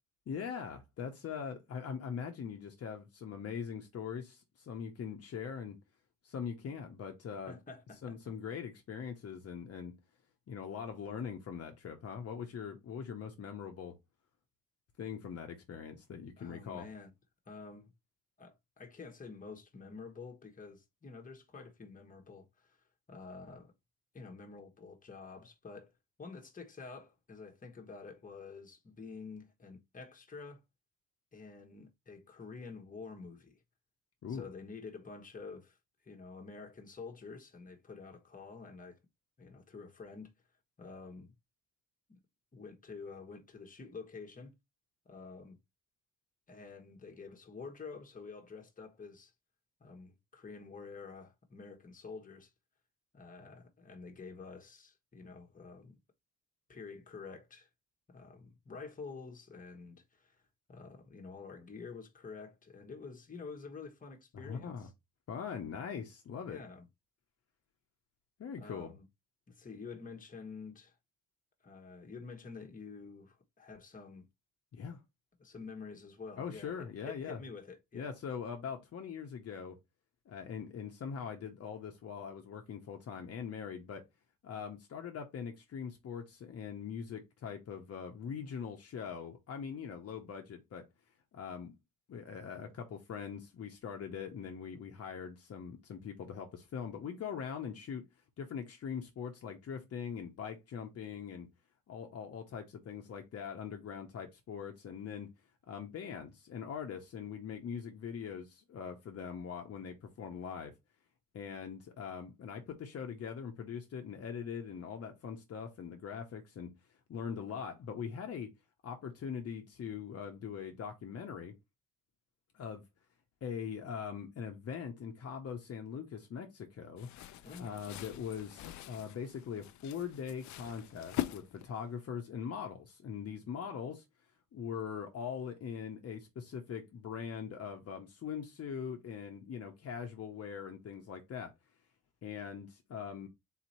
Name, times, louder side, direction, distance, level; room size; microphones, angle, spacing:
voice 1, 0.3-5.8 6.2-7.6 8.0-10.0 10.5-14.0 15.0-16.9 34.2-34.4 64.3-64.9 65.3-66.6 68.4-68.9 74.7-75.0 76.4-77.4 77.9-79.8 80.3-84.0 84.4-90.9 91.3-91.7 92.1-98.0 98.4-101.5 101.9-105.3 105.7-110.7 111.3-116.7 117.1-118.5 118.8-121.5 122.5-122.8 123.4-127.1 127.6-134.0 134.5-141.5 142.2-143.3, left 7 dB, 55° left, 0.9 m, -42 dB
voice 2, 7.5-8.2 16.4-17.1 17.5-17.9 18.4-22.8 23.1-23.7 24.1-25.9 26.2-30.6 31.3-33.6 34.3-35.8 36.0-39.0 39.4-40.3 40.8-41.3 42.1-42.2 42.5-44.5 45.0-45.6 46.5-49.3 49.8-52.5 53.1-56.0 56.7-57.7 58.1-60.4 60.7-64.9 66.4-66.8 68.6-69.0 69.5-70.9 71.6-74.3 75.4-78.1 127.4-127.8, left 4 dB, 25° left, 1.3 m, -48 dB
sound 1, 127.0-131.9, left 14 dB, 70° left, 0.5 m, -43 dB
4.2 x 2.9 x 4.2 m
cardioid pair, 90°, 30 cm